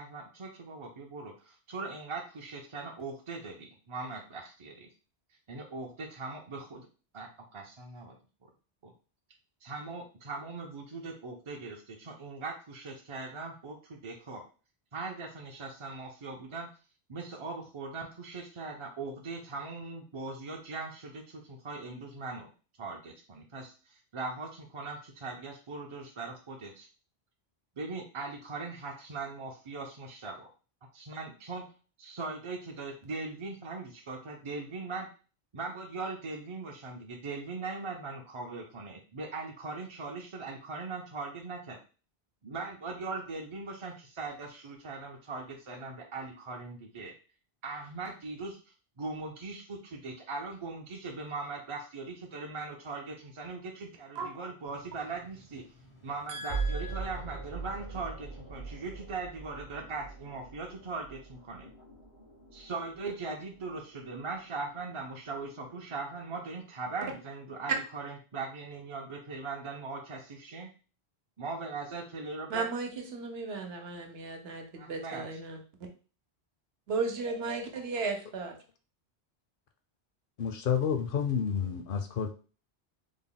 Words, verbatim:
تو که بابا بیا برو، تو رو اینقدر پوشت کردن عقده داری محمد بختیاری، یعنی عقده تمام به خود قسم نباید خورد، تمام تمام وجودت عقده گرفته چون اینقدر پوشت کردن. خب تو دکا هر دفعه نشستم مافیا بودم مثل آب خوردم پوشت کردن، عقده تمام بازی ها جمع شده تو تو میخوای امروز منو تارگت کنی، پس رهات میکنم تو طبیعت، برو دارش برای خودت. ببین علی کارن حتما مافیاس مشتبه حتما، چون سایدایی که داره دلوین فهمیدی چیکار کرد؟ دلوین من من باید یار دلوین باشم دیگه، دلوین نیومد منو کاور کنه، به علی کارن چالش داد، علی کارن هم تارگت نکرد، من باید یار دلوین باشم که سردست شروع کردم به تارگت زدن به علی کارن دیگه. احمد دیروز گم و گیج بود تو دک، الان گم و گیجه به محمد بختیاری که داره منو تارگت میزنه میگه تو در و دیوار بازی بلد نیستی. محمد بختیاری که های احمد داره منو تارگت میکنه، چجوری تو در دیواره داره قطعی مافیا تو تارگت میکنه؟ سایدای جدید درست شده، من شهروندم، مشتبه ایساپور شهروند، ما داریم تبر میزنیم رو علی کارن، بقیه نمیان به پیوندن ما کثیف شیم. ما به نظر پلیر من مایکتون رو میبندم، اهمیت ندید به تایمم. برو زیر مایکت یه اختار. مشتبه میخوام از کار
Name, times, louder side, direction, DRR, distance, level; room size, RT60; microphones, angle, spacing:
voice 1, 0.0-4.9 5.5-6.9 7.1-8.1 8.8-8.9 9.6-14.4 14.9-16.7 17.1-22.5 22.8-26.9 27.8-30.5 30.9-31.7 32.0-35.1 35.5-41.8 42.4-47.1 47.6-55.6 56.0-61.7 62.5-70.7 71.4-72.7 74.8-75.4, right 3 dB, 40° right, 0 dB, 0.5 m, -40 dB
sound 1, 54.7-65.7, right 4 dB, 90° left, 1.5 m, -42 dB
voice 2, 56.3-56.9 72.5-75.6 76.9-78.5, right 4 dB, 75° right, 3 dB, 1.0 m, -35 dB
voice 3, 80.4-82.3, left 7 dB, 60° left, 6 dB, 0.7 m, -30 dB
3.6 x 2.1 x 3.8 m, 0.36 s
omnidirectional pair, 1.1 m